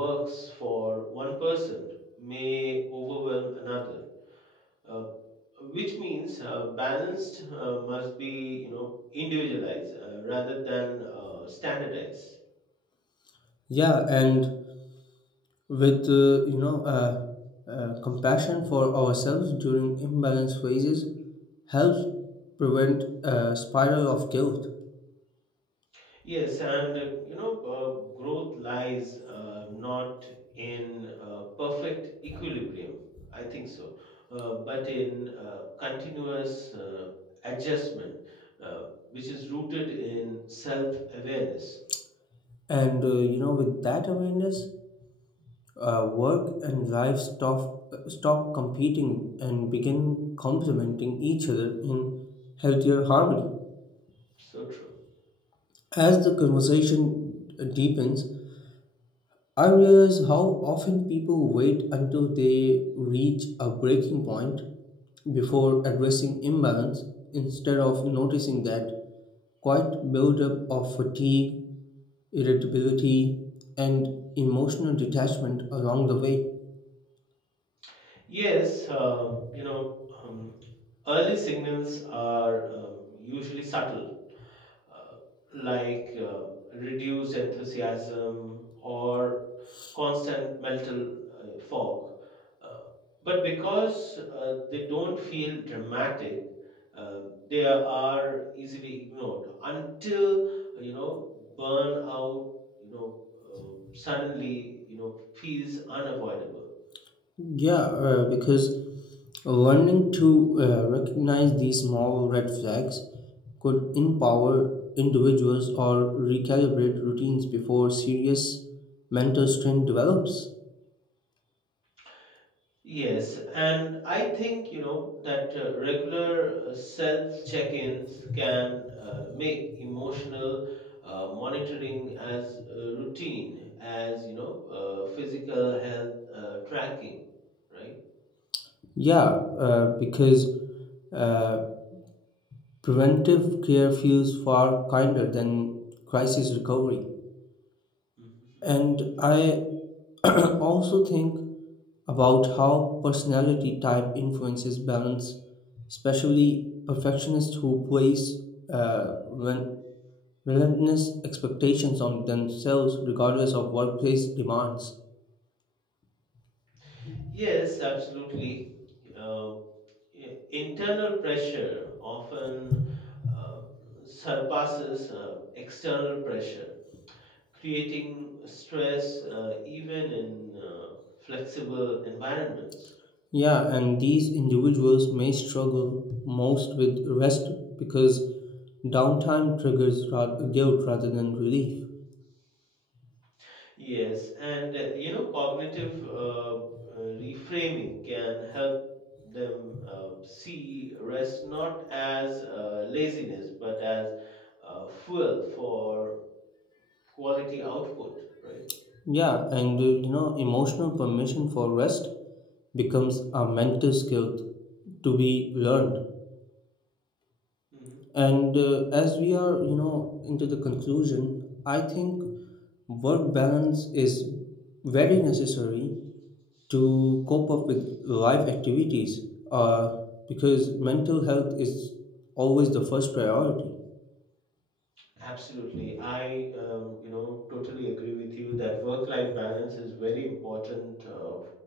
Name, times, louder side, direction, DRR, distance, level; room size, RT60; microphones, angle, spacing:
voice 1, 0.0-1.8 2.2-4.0 4.3-4.4 4.8-5.0 5.5-12.4 25.9-31.9 32.2-32.9 33.3-37.1 37.4-38.8 39.1-41.8 54.4-54.8 77.8-80.5 81.0-84.0 84.3-85.1 85.5-89.3 89.6-91.9 92.2-92.9 93.2-96.3 96.9-101.2 101.6-102.4 102.8-105.1 105.3-106.6 122.0-122.4 122.8-137.2 137.7-137.9 148.2-148.3 166.8-168.6 169.1-169.5 170.1-172.8 173.3-173.6 173.9-176.7 177.1-180.9 181.2-182.9 193.4-198.7 199.2-206.1 207.2-208.1 208.4-208.6 217.7-218.0 235.2-241.5, equal, 30° right, -8 dB, 1.1 m, -32 dB
voice 2, 13.7-14.5 15.7-17.2 17.7-21.0 21.7-22.0 22.6-23.0 23.2-24.6 42.7-44.6 45.8-47.6 48.1-52.0 52.6-53.4 55.9-58.2 59.6-63.3 63.6-64.5 65.3-67.0 67.3-68.8 69.6-71.6 72.3-73.3 73.8-74.1 74.4-76.4 89.8-89.9 107.4-108.7 109.4-113.0 113.6-114.7 115.0-118.6 119.1-120.5 128.3-128.4 139.0-140.5 141.1-141.6 142.8-145.7 146.1-147.0 148.6-149.6 150.2-151.3 152.1-155.3 156.0-156.6 156.9-158.3 158.7-159.6 160.5-161.1 161.6-164.9 167.0-167.3 172.7-172.8 173.2-173.4 183.3-187.6 187.9-188.2 188.8-191.7 209.1-212.0 212.7-214.3 215.0-215.9 218.1-221.3 221.7-222.2 222.9-224.4 224.8-225.9 226.7-229.2 229.5-229.9 230.4-231.9 232.4-233.5, left 3 dB, 25° left, 6 dB, 0.4 m, -24 dB
3.8 x 2.1 x 2.7 m, 0.89 s
cardioid pair, 110°, 17 cm